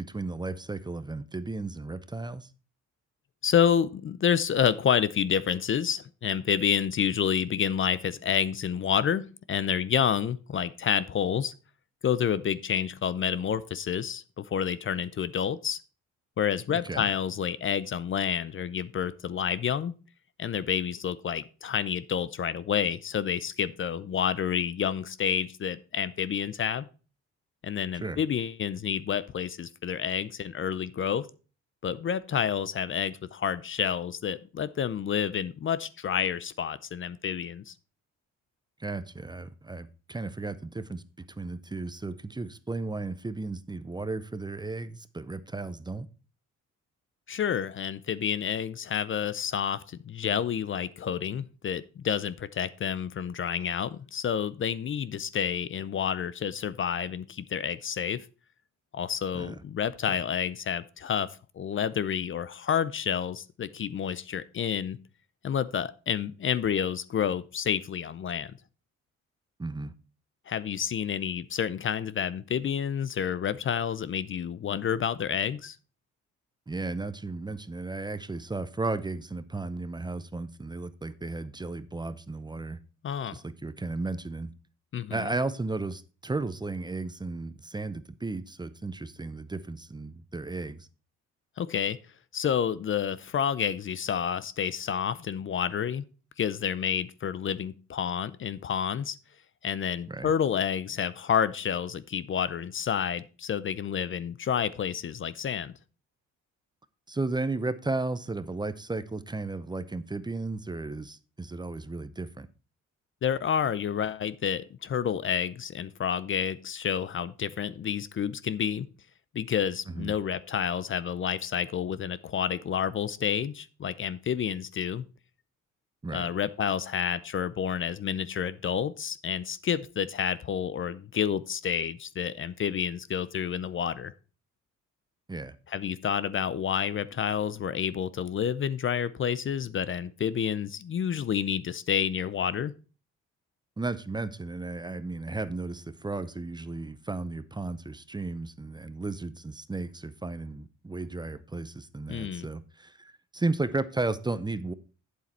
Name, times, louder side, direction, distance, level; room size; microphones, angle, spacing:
voice 1, 0.0-2.5 16.7-17.1 27.9-28.2 38.8-46.1 59.3-59.6 60.1-60.2 69.6-69.9 76.7-82.8 83.3-84.5 85.1-90.9 100.1-100.3 107.1-112.5 119.9-120.1 126.0-126.3 135.3-135.5 143.8-154.7, right 3 dB, 15° right, 0.7 m, -34 dB
voice 2, 3.4-11.5 12.0-15.8 16.4-19.9 20.4-26.9 27.6-31.3 31.8-37.7 47.3-58.3 58.9-61.3 61.6-65.0 65.4-68.5 70.5-75.8 83.0-83.4 84.9-85.3 91.6-92.0 92.3-96.1 96.4-99.2 99.6-105.7 113.2-118.9 119.3-125.0 126.1-134.1 135.7-142.7 152.1-152.5, left 8 dB, 45° left, 0.6 m, -29 dB
8.5 x 7.6 x 4.2 m
cardioid pair, 90°, 30 cm